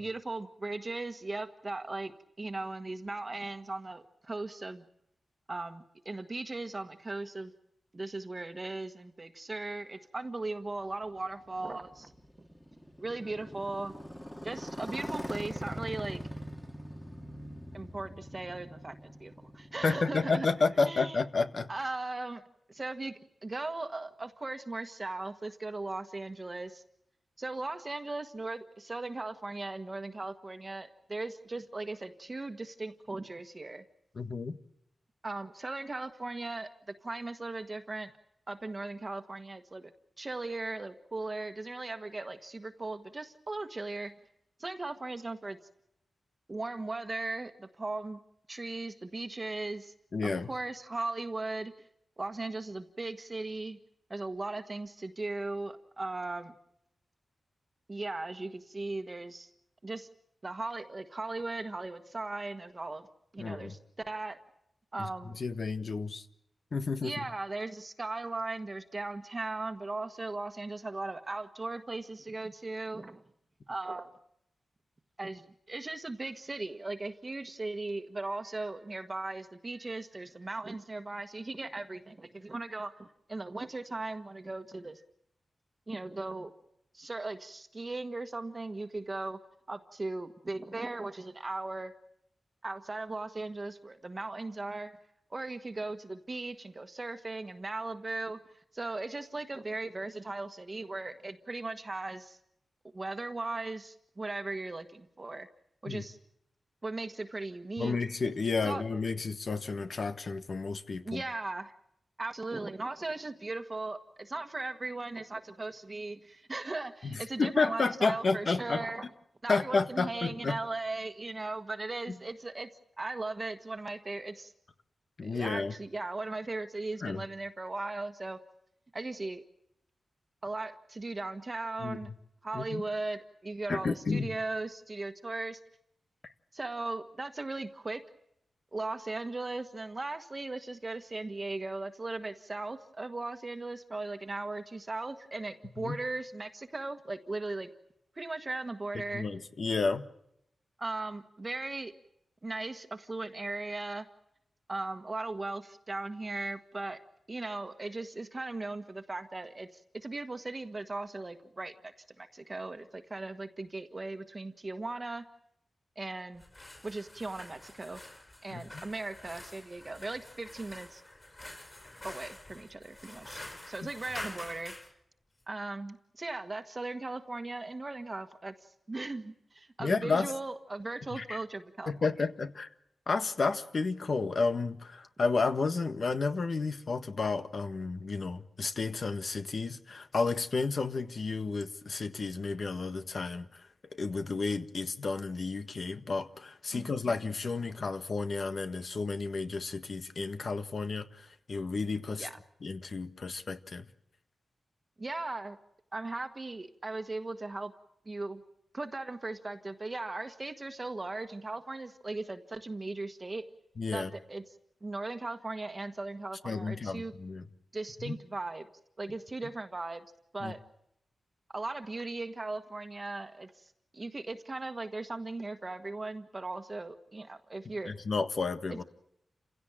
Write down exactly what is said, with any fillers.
beautiful bridges. Yep. That like, you know, in these mountains on the coast of, um, in the beaches on the coast of, this is where it is in Big Sur. It's unbelievable. A lot of waterfalls. Really beautiful. Just a beautiful place. Not really like important to say other than the fact that it's beautiful. um, so if you go, of course, more south, let's go to Los Angeles. So Los Angeles, North, Southern California and Northern California, there's just, like I said, two distinct cultures here. Mm-hmm. Um, Southern California, the climate's a little bit different. Up in Northern California, it's a little bit chillier, a little cooler. It doesn't really ever get like super cold, but just a little chillier. Southern California is known for its warm weather, the palm trees, the beaches, yeah. Of course, Hollywood. Los Angeles is a big city. There's a lot of things to do. Um, yeah, as you can see, there's just the Holly, like Hollywood, Hollywood sign. There's all of, you know, oh. there's that. Um, City of Angels. Yeah, there's the skyline, there's downtown, but also Los Angeles has a lot of outdoor places to go to. Uh, as, it's just a big city, like a huge city, but also nearby is the beaches, there's the mountains nearby, so you can get everything. Like if you want to go in the wintertime, want to go to this, you know, go start like skiing or something, you could go up to Big Bear, which is an hour outside of Los Angeles where the mountains are, or you could go to the beach and go surfing in Malibu. So it's just like a very versatile city where it pretty much has weather-wise whatever you're looking for, which is what makes it pretty unique. What makes it, yeah, so, what makes it such an attraction for most people. Yeah, absolutely. And also it's just beautiful. It's not for everyone. It's not supposed to be. It's a different lifestyle for sure. Not everyone can hang in L A, you know, but it is, it's, it's, I love it. It's one of my favorite, it's yeah. actually, yeah, one of my favorite cities. Been living there for a while. So as you see, a lot to do downtown, Hollywood, you go to all the studios, studio tours. So that's a really quick Los Angeles. And then lastly, let's just go to San Diego. That's a little bit south of Los Angeles, probably like an hour or two south. And it borders Mexico, like literally like pretty much right on the border. Yeah. Um, very nice, affluent area. Um, a lot of wealth down here, but you know, it just is kind of known for the fact that it's it's a beautiful city, but it's also like right next to Mexico, and it's like kind of like the gateway between Tijuana and which is Tijuana, Mexico, and America, San Diego. They're like fifteen minutes away from each other, pretty much. So it's like right on the border. Um, so yeah, that's Southern California and Northern California. That's a yeah, visual, that's... a virtual approach of California. That's that's pretty cool. Um, I, I wasn't, I never really thought about um, you know, the states and the cities. I'll explain something to you with cities maybe another time eh, with the way it's done in the U K. But see, because like you've shown me California, and then there's so many major cities in California, it really puts Yeah. into perspective. Yeah, I'm happy I was able to help you put that in perspective. But yeah, our states are so large, and California is, like I said, such a major state Yeah, that the- it's Northern California and Southern California Southern are two California. distinct vibes. Like it's two different vibes, Yeah. but a lot of beauty in California. It's you could, it's kind of like there's something here for everyone, but also, you know, if you're, It's not for it's everyone.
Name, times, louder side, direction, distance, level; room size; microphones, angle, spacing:
voice 1, 0.0-2.1 2.4-4.8 5.5-7.5 7.9-12.1 13.0-13.9 14.4-16.2 17.7-20.5 20.9-21.2 21.7-22.4 22.7-26.8 27.4-33.8 35.2-36.7 37.0-38.1 38.5-39.9 40.2-44.1 44.6-45.6 46.5-48.2 48.5-49.9 50.2-51.7 52.2-53.8 54.1-56.5 57.9-59.5 59.8-60.1 60.4-63.1 63.3-63.8 64.1-64.4 64.9-65.3 67.0-73.2 73.7-74.1 75.2-85.0 85.9-86.5 86.9-89.4 89.7-91.9 92.6-95.0 95.3-98.4 98.7-102.4 102.9-105.5 105.8-106.2 106.8-107.9 108.6-108.8 111.0-111.7 112.2-119.0 119.4-122.7 123.0-124.5 125.2-128.4 128.9-129.4 130.4-132.1 132.4-135.6 136.5-138.0 138.7-147.7 148.2-149.3 150.8-151.9 152.4-154.1 154.7-157.0 157.3-161.9 162.2-165.2 166.0-166.4 166.8-168.0 168.4-171.0 172.0-174.7 175.5-178.5 178.9-181.9 196.7-197.1 202.2-202.4 205.0-205.6 205.9-207.7 208.0-208.4 208.7-213.4 213.9-214.4 214.8-217.1 217.7-218.7 219.0-220.0 220.3-220.6 221.5-223.5 223.9-227.9 228.7-228.8, right 2 dB, 30° right, 1.5 m, -38 dB
Motorcycle, 10.9-20.8, equal, 10° left, 1.8 m, -42 dB
voice 2, 19.8-21.7 34.1-34.6 50.1-50.5 63.4-63.7 65.0-66.2 66.7-67.3 105.9-106.0 107.8-111.2 117.0-118.8 119.5-120.6 122.1-122.2 125.2-125.8 127.0-127.2 131.8-132.2 132.5-132.8 133.7-134.3 145.8-146.0 148.9-150.0 168.5-168.6 179.8-180.3 181.1-181.4 181.9-182.7 183.1-202.3 202.6-203.9 213.8-214.1 216.4-217.5 218.0-218.1 220.4-220.5 227.8-228.8, left 4 dB, 60° left, 1.6 m, -31 dB
sound 1, 166.3-174.9, left 1 dB, 30° left, 5.6 m, -47 dB
29.5 x 16.5 x 8.9 m
wide cardioid pair, 95°, 0 cm